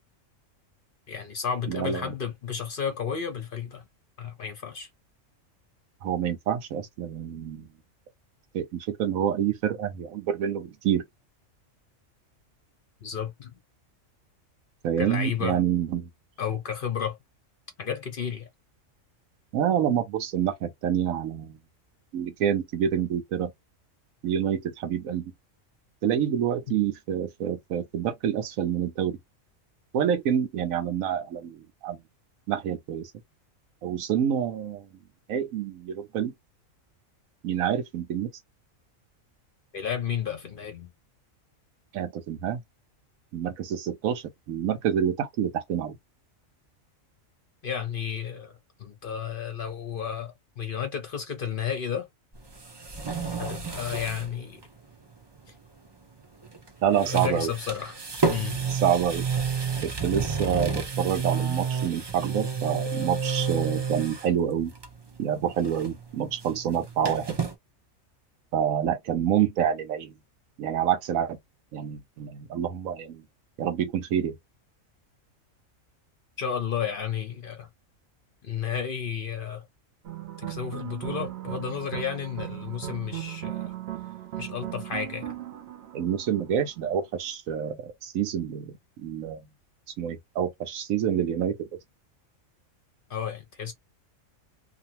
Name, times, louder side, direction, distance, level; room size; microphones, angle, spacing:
voice 1, 1.1-3.8 4.2-4.9 13.0-13.5 15.0-15.6 16.4-17.2 17.8-18.5 26.7-26.8 39.7-40.9 47.6-48.5 48.8-52.1 53.4-54.6 57.0-58.0 58.3-58.6 76.4-77.7 78.4-79.6 80.4-83.7 84.4-85.3 93.1-93.7, left 7 dB, 50° left, 0.7 m, -32 dB
voice 2, 1.7-2.1 6.0-7.7 8.5-11.0 14.8-16.1 19.5-21.6 22.1-23.5 24.2-25.3 26.0-29.2 29.9-32.0 32.5-33.1 33.8-34.9 35.3-36.3 37.4-38.3 41.9-42.6 43.3-46.0 56.8-57.5 58.7-59.2 59.8-64.7 65.2-67.4 68.5-70.2 70.6-71.4 71.7-73.2 73.6-74.3 85.9-89.5 90.0-91.7, right 9 dB, 85° right, 1.1 m, -27 dB
sound 1, 52.3-54.3 54.6-54.7 56.4-56.7 56.9-64.3 64.7-65.2 65.4-67.5, right 5 dB, 35° right, 0.4 m, -30 dB
sound 2, 80.1-86.7, right 12 dB, 60° right, 0.9 m, -37 dB
2.7 x 2.4 x 2.7 m
omnidirectional pair, 1.4 m